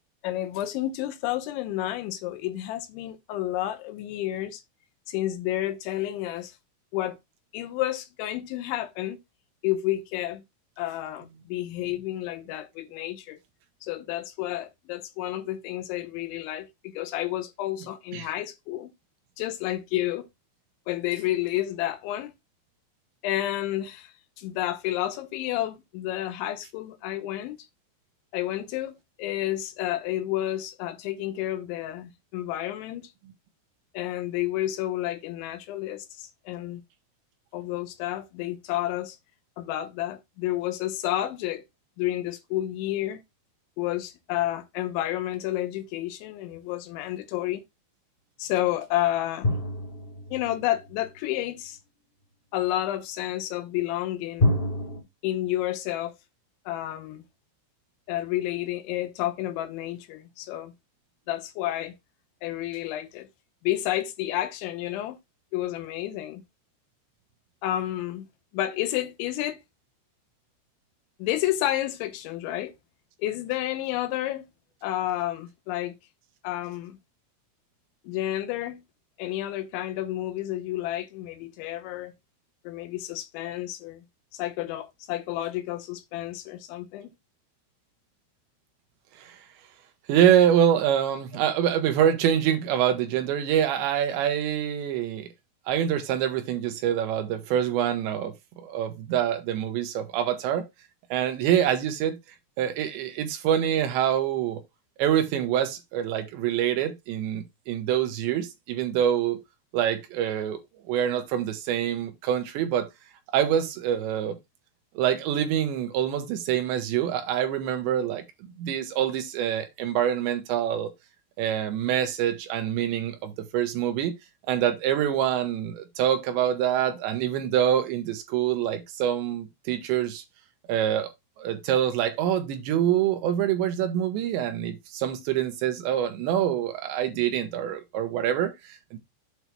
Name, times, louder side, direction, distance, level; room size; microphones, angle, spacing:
voice 1, 0.2-4.6 5.1-6.6 6.9-7.2 7.5-9.2 9.6-10.4 10.8-13.4 13.8-18.9 19.4-20.3 20.9-22.3 23.2-27.6 28.3-33.1 33.9-36.8 37.5-39.2 39.6-41.6 42.0-43.2 43.8-47.6 48.4-49.5 50.3-51.8 52.5-54.5 55.2-56.1 56.7-57.2 58.1-60.7 61.3-61.9 62.4-63.3 63.6-65.2 65.5-66.4 67.6-68.3 68.5-69.6 71.2-72.7 73.2-74.5 74.8-76.0 76.4-77.0 78.0-78.8 79.2-82.1 82.6-84.0 84.3-87.1, left 14 dB, 80° left, 3.0 m, -30 dB
sound 1, 49.4-51.1 54.4-55.0, left 1 dB, 30° left, 0.9 m, -27 dB
voice 2, 90.1-95.3 95.7-100.6 101.1-102.2 102.6-104.6 105.0-109.4 109.7-110.6 110.9-112.9 113.3-114.4 115.0-118.2 118.6-120.9 121.4-124.1 124.5-130.2 130.7-131.1 131.4-139.0, right 10 dB, 75° right, 3.1 m, -25 dB
8.3 x 3.1 x 5.8 m
omnidirectional pair, 5.6 m